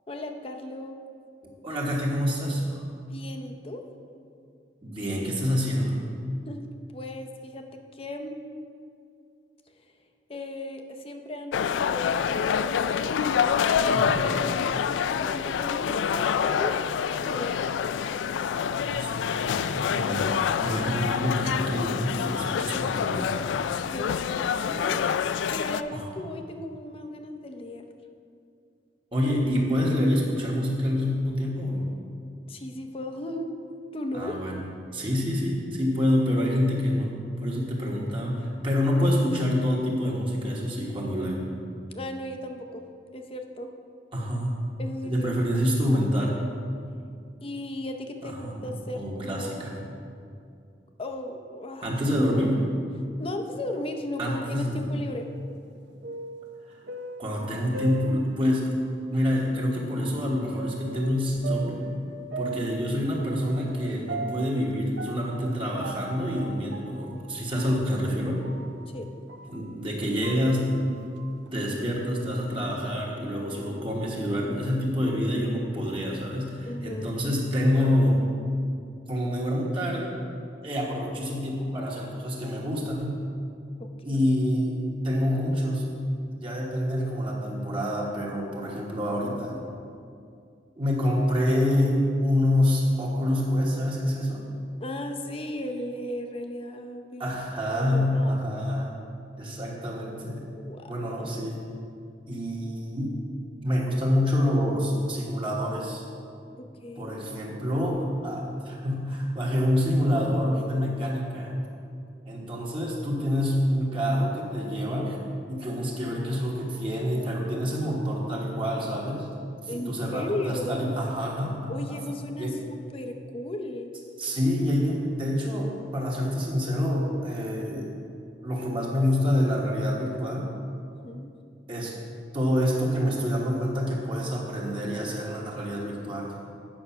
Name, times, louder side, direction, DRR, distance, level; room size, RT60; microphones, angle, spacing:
voice 1, 0.1-1.0 3.1-3.8 6.5-7.6 7.9-8.4 10.3-14.0 14.3-16.8 17.2-17.7 23.7-25.0 25.5-27.8 32.5-33.5 33.9-34.4 41.9-42.8 43.1-43.7 44.8-45.3 47.4-49.5 51.0-52.0 53.2-55.3 68.9-69.1 76.7-77.1 83.8-84.3 94.8-97.3 97.7-98.4 100.5-101.4 106.6-107.2 119.7-120.7 121.7-122.6 122.9-123.9 131.0-131.3, left 1 dB, 30° left, 5 dB, 0.6 m, -36 dB
voice 2, 1.6-2.8 4.8-6.0 13.9-14.2 18.8-20.3 20.6-23.4 25.9-26.2 29.1-31.9 34.1-34.6 34.9-41.4 44.1-44.6 45.0-46.4 48.2-48.6 48.9-49.8 51.8-52.6 54.2-54.9 56.7-56.8 57.2-58.7 59.1-61.8 62.4-68.4 69.5-70.7 71.5-78.2 79.1-80.1 80.6-83.2 84.0-85.8 86.2-89.6 90.8-94.4 97.2-98.9 99.4-100.4 100.9-101.6 102.3-103.1 103.6-106.0 107.0-111.5 112.2-115.2 115.5-119.3 119.7-122.0 122.4-122.6 124.2-127.9 128.4-130.5 131.7-131.9 132.3-136.4, equal, 30° right, -4 dB, 1.3 m, -27 dB
sound 1, 11.5-25.8, left 7 dB, 85° left, 0.3 m, -26 dB
sound 2, 54.4-59.0 59.5-59.6 60.5-69.6 70.0-71.9, right 3 dB, 70° right, 0.6 m, -40 dB
8.8 x 6.0 x 5.7 m, 2.4 s
head